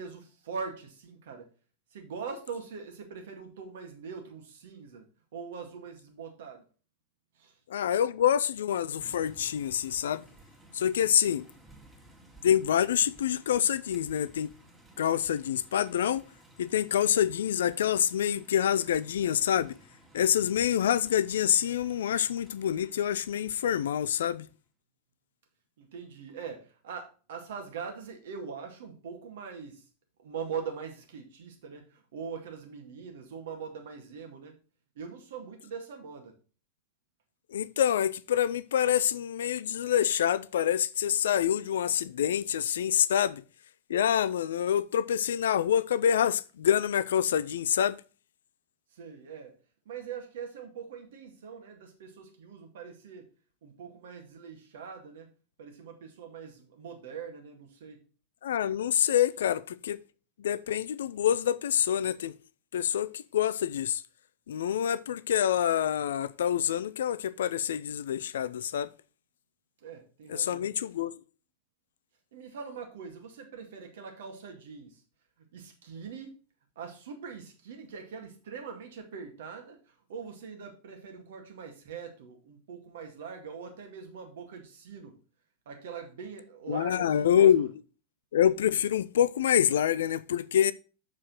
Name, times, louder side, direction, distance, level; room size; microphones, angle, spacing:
voice 1, 0.0-1.5 1.9-5.0 5.3-6.6 7.4-7.6 25.8-29.8 30.2-34.5 35.0-36.3 48.9-49.6 49.9-53.2 53.6-55.3 55.6-58.0 69.8-70.7 72.3-75.0 75.4-76.3 76.8-85.1 85.7-87.7, right 6 dB, 60° right, 2.0 m, -42 dB
voice 2, 7.7-10.2 10.7-11.5 12.4-14.5 15.0-16.2 16.6-19.8 20.1-24.5 37.5-43.4 43.9-48.0 58.4-60.0 60.4-62.3 62.7-64.0 64.5-68.9 70.3-71.2 86.7-87.7 88.3-90.7, left 9 dB, 60° left, 0.4 m, -26 dB
sound 1, 9.0-24.5, right 1 dB, 10° right, 2.4 m, -57 dB
6.7 x 4.9 x 6.1 m
figure-of-eight pair, 90°, 0 cm